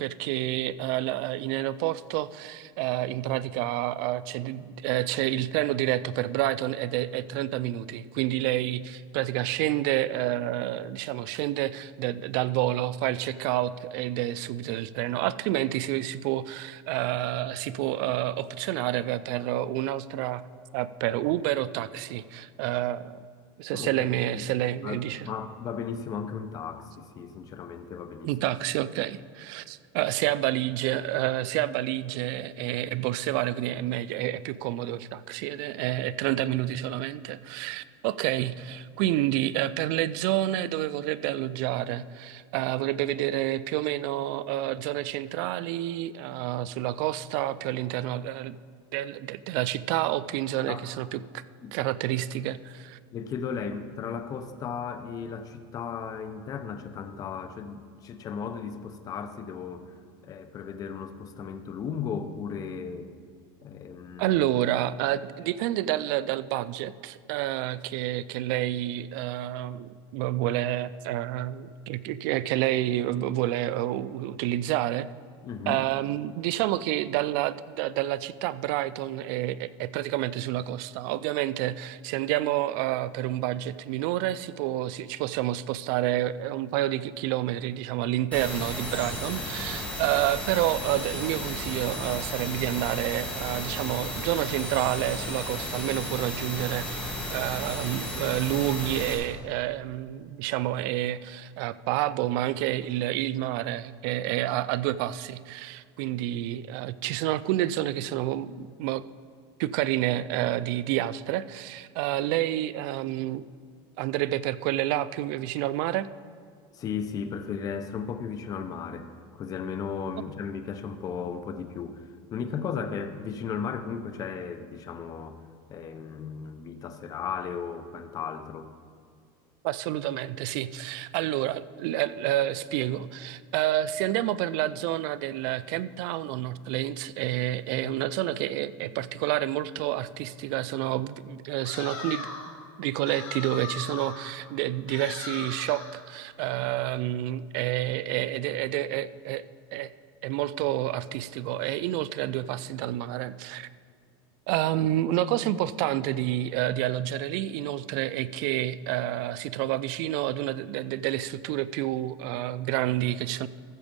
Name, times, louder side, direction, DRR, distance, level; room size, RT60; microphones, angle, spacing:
voice 1, 0.0-20.4 20.7-23.2 23.6-25.3 28.2-48.6 48.9-51.4 51.7-53.0 64.2-75.1 75.7-97.0 97.3-109.0 109.6-113.4 114.0-116.1 129.6-142.3 142.8-149.4 149.7-149.9 150.2-153.7 154.5-163.5, right 14 dB, 60° right, 16 dB, 0.4 m, -29 dB
voice 2, 23.7-24.5 24.8-28.3 50.7-50.8 51.6-51.7 53.1-59.9 60.2-63.1 63.6-64.4 75.4-75.8 116.7-125.4 125.7-128.7 154.8-154.9, left 6 dB, 30° left, 9 dB, 0.7 m, -35 dB
sound 1, 88.3-99.1, left 1 dB, 10° left, 2.0 m, -34 dB
sound 2, 141.6-142.5 143.1-144.3 144.9-146.0, left 5 dB, 65° left, 2.4 m, -38 dB
14.0 x 7.0 x 5.3 m, 2.2 s
supercardioid pair, 145°, 12 cm